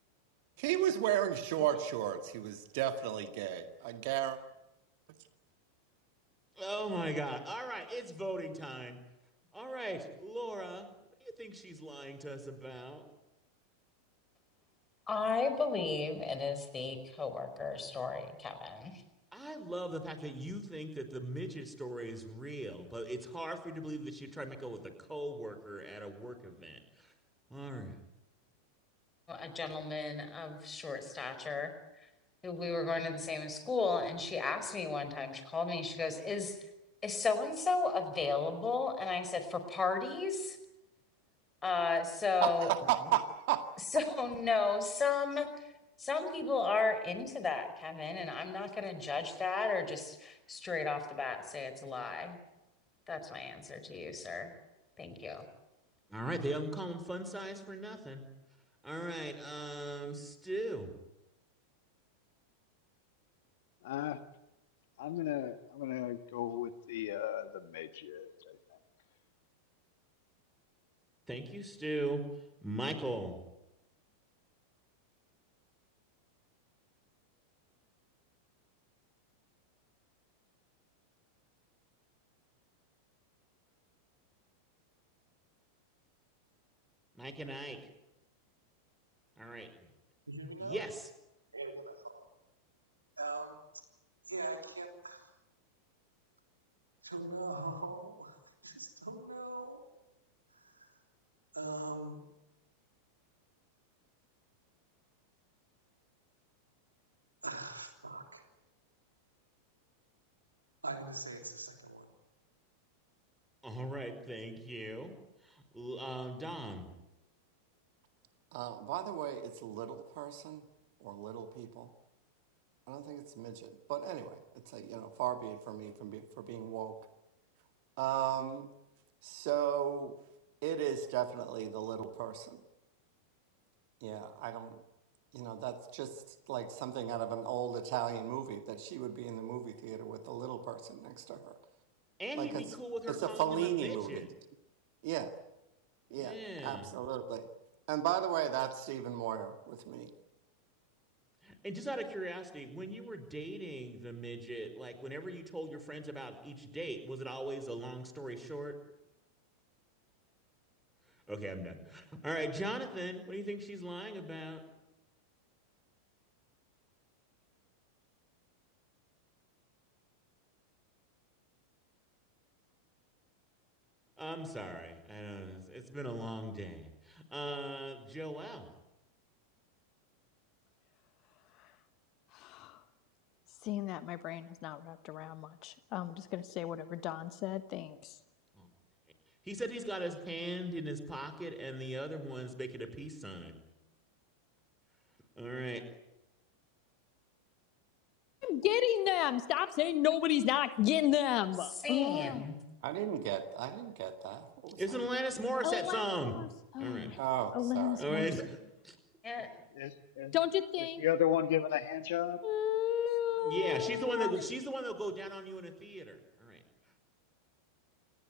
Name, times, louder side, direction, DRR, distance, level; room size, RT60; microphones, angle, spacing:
voice 1, 0.6-4.4 42.4-43.6 118.5-120.6 121.0-121.9 122.9-127.0 128.0-128.7 129.2-130.2 130.6-132.6 134.0-134.8 135.3-141.6 142.4-142.6 143.1-144.3 145.0-145.3 146.1-147.5 147.9-150.1 202.8-204.8 207.2-208.0, right 11 dB, 50° right, 8 dB, 2.0 m, -36 dB
voice 2, 6.6-9.0 9.5-10.9 11.2-13.0 19.3-27.1 27.5-28.0 56.1-58.2 58.8-60.9 71.3-72.2 72.6-73.4 87.1-87.8 89.4-89.9 90.6-91.1 113.6-115.1 115.4-116.9 142.2-144.3 146.1-146.9 151.4-158.7 161.3-164.6 174.2-178.7 188.5-188.7 189.4-193.6 195.4-195.8 202.1-202.3 204.8-206.4 206.8-207.1 208.0-208.6 208.8-209.0 213.4-216.6, right 1 dB, 5° right, 8 dB, 5.0 m, -40 dB
voice 3, 15.1-19.0 29.3-31.7 32.4-36.6 37.0-40.6 41.6-42.7 43.9-45.7 46.0-52.4 53.1-54.5 55.0-55.5 201.8-202.6 209.3-209.5, left 4 dB, 15° left, 9 dB, 5.0 m, -34 dB
voice 4, 63.8-64.2 65.0-68.6 209.8-209.9 210.2-210.3 211.0-212.4, left 12 dB, 55° left, 12 dB, 1.4 m, -34 dB
voice 5, 90.3-90.8 91.5-92.2 93.2-93.6 94.3-95.3 97.0-98.4 98.6-99.8 100.5-101.0 101.5-102.2 107.4-108.5 110.8-112.1, right 2 dB, 80° right, 5 dB, 3.3 m, -41 dB
voice 6, 182.3-182.8 183.6-188.2 198.4-202.5 205.6-206.5 206.7-207.2 207.5-208.3 210.3-211.0 212.4-214.4, left 13 dB, 40° left, 12 dB, 1.3 m, -33 dB
29.0 x 19.5 x 9.5 m, 0.93 s
figure-of-eight pair, 90°, 0 cm